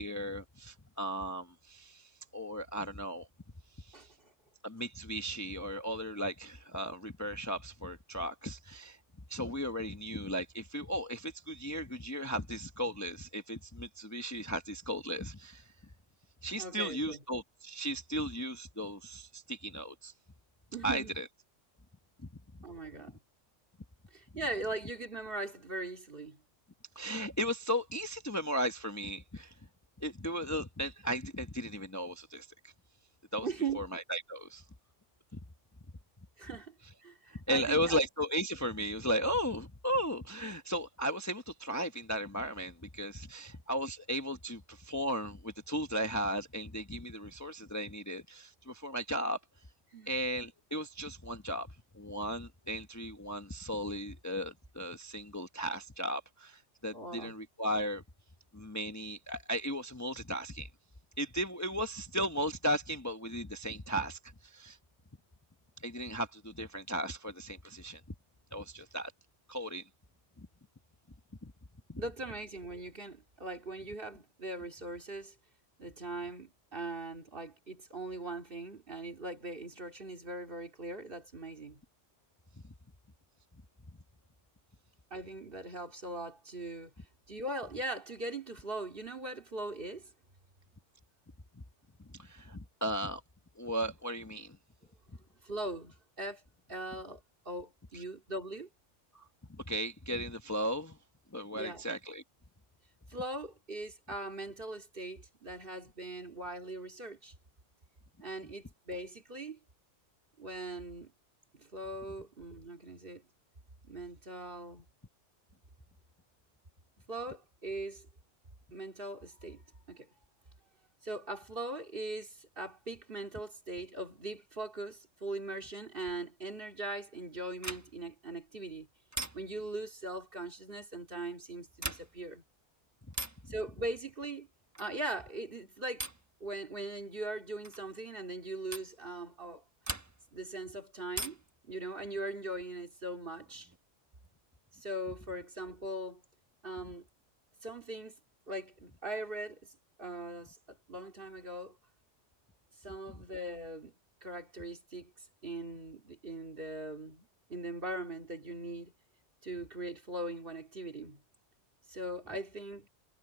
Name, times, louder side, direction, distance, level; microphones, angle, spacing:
voice 1, 0.0-3.3 3.8-4.1 4.6-9.0 9.3-15.7 16.4-20.1 20.8-21.2 26.9-29.5 30.0-32.7 33.3-33.5 33.7-34.6 35.3-35.4 37.3-49.4 50.1-51.7 51.9-58.0 58.5-60.7 61.2-64.8 65.8-68.0 68.5-69.1 69.5-69.9 70.4-70.5 71.4-71.5 92.0-93.2 93.6-94.6 97.9-98.0 99.1-99.2 99.7-101.0 101.3-102.2, equal, 15° left, 0.9 m, -36 dB
voice 2, 3.9-4.3 16.6-17.2 20.7-21.1 22.6-23.2 24.1-26.4 33.4-33.8 36.4-36.8 37.0-38.0 49.9-50.1 56.9-57.3 72.0-75.3 75.8-81.8 85.1-86.9 87.3-90.1 95.4-96.4 96.7-98.7 101.5-101.9 103.1-107.3 108.2-109.6 110.4-111.1 111.5-113.3 113.8-114.9 117.1-118.1 118.7-119.6 119.9-120.1 121.0-128.9 129.3-132.4 133.5-134.5 134.8-136.1 136.4-139.6 140.3-141.4 141.6-143.7 144.8-146.2 146.6-147.1 147.6-148.2 148.5-149.6 150.0-151.8 152.8-153.9 154.2-155.1 155.4-158.9 159.4-161.2 161.9-162.9, right 2 dB, 45° right, 2.8 m, -40 dB
sound 1, 127.6-128.1 129.1-129.7 131.7-132.3 133.1-133.5 134.7-135.1 136.0-136.3 137.6-137.9 138.7-138.9 139.8-140.4 141.1-141.6 143.1-143.7, right 2 dB, 15° right, 0.9 m, -41 dB
omnidirectional pair, 1.3 m